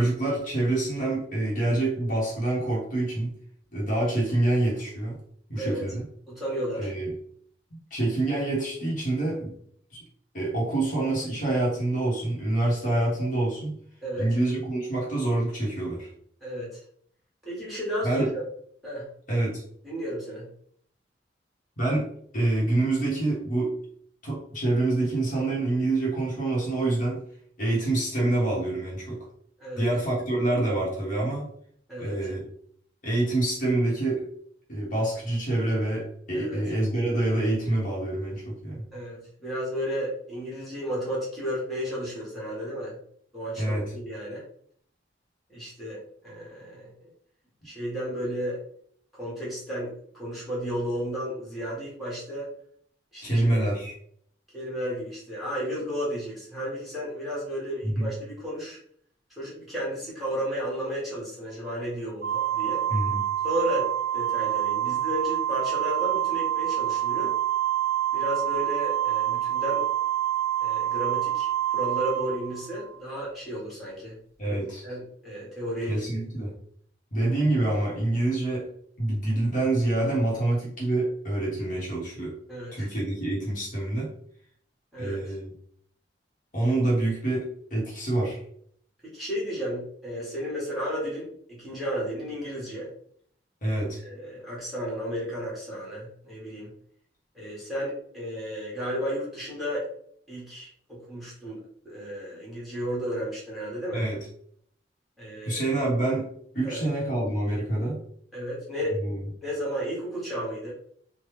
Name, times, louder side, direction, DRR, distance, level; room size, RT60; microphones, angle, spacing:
voice 1, 0.0-3.3 3.7-5.2 5.5-6.0 6.8-7.1 7.9-9.5 9.9-10.0 10.3-13.8 14.2-16.1 18.0-18.3 19.3-19.6 21.8-23.8 24.2-27.3 27.6-29.3 29.8-31.5 32.0-32.4 33.0-34.3 34.7-38.8 43.6-43.9 53.2-53.9 57.8-58.1 62.9-63.2 74.4-74.8 75.9-76.5 77.1-78.7 79.0-82.4 82.7-84.1 85.0-85.5 86.5-88.4 93.6-94.0 103.9-104.2 105.4-106.3 106.5-108.0 109.0-109.2, right 2 dB, 45° left, -4 dB, 1.0 m, -26 dB
voice 2, 6.3-6.9 14.0-14.3 16.4-16.8 17.4-18.4 18.8-19.1 19.8-20.5 29.6-29.9 31.9-32.2 36.3-36.6 38.9-43.0 43.3-44.4 45.5-47.1 47.6-48.6 49.2-52.5 53.1-53.6 54.5-58.8 59.4-62.8 63.4-63.9 64.1-67.3 68.1-69.8 70.6-74.2 74.4-74.6 74.8-76.0 82.5-82.9 84.9-85.3 89.0-92.9 93.6-96.7 97.3-99.9 100.3-101.6 101.8-104.1 105.2-105.7 106.6-106.8 108.3-109.0 109.4-110.7, equal, ahead, -6 dB, 1.3 m, -33 dB
Organ, 62.2-73.0, right 12 dB, 50° right, 1.2 m, -27 dB
3.2 x 2.2 x 3.1 m, 0.63 s
head